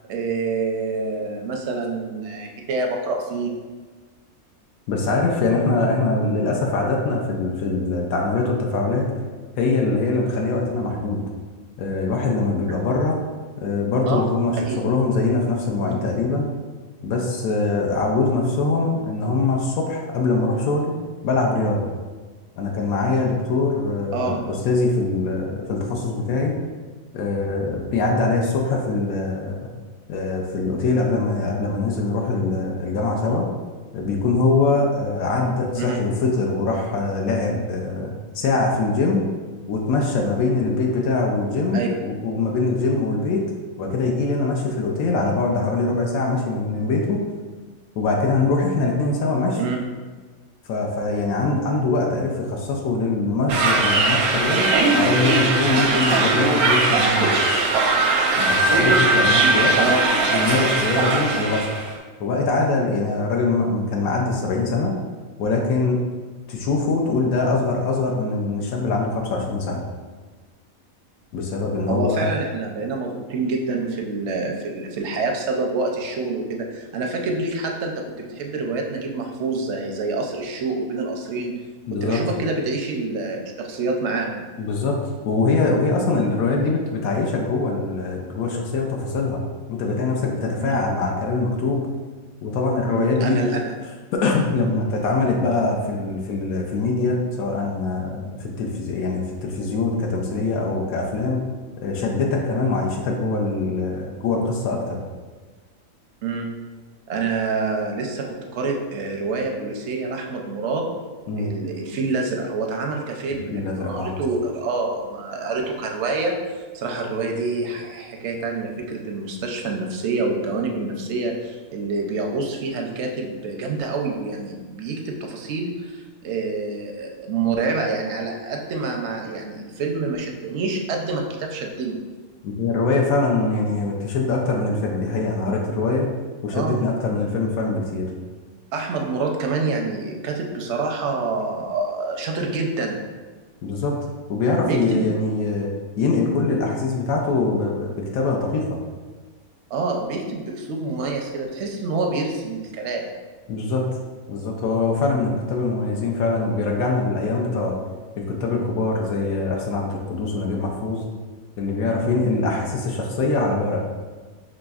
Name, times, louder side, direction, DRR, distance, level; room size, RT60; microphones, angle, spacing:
voice 1, 0.1-3.6 14.1-14.2 14.7-14.8 24.1-24.4 35.8-36.0 41.7-41.9 49.6-49.8 59.7-60.1 71.9-81.5 81.9-84.4 90.6-90.8 92.9-93.7 106.2-106.5 107.1-110.9 111.4-132.0 136.5-136.8 138.7-143.0 144.6-145.0 149.7-153.1, right 3 dB, 65° right, 2 dB, 0.7 m, -27 dB
voice 2, 4.9-9.1 9.6-11.2 11.8-13.2 13.6-16.5 17.0-21.0 21.2-21.9 22.6-26.5 27.1-29.6 30.1-33.5 33.9-39.2 39.7-43.5 43.8-47.2 48.0-49.6 50.7-57.3 58.4-59.8 60.3-61.7 62.2-65.0 65.4-66.0 66.5-69.8 71.3-72.2 81.9-82.2 84.6-85.0 85.2-89.4 89.7-91.9 92.4-93.4 94.1-101.5 101.8-105.0 111.3-111.5 113.5-114.2 132.4-136.1 136.4-138.1 143.6-144.0 144.3-145.7 146.0-148.6 153.5-153.9 154.3-157.8 158.2-161.0 161.6-163.8, left 3 dB, 75° left, 0 dB, 1.0 m, -23 dB
sound 1, 53.5-61.9, right 3 dB, 85° right, 1.1 m, -19 dB
5.0 x 3.1 x 2.3 m, 1.4 s
omnidirectional pair, 1.5 m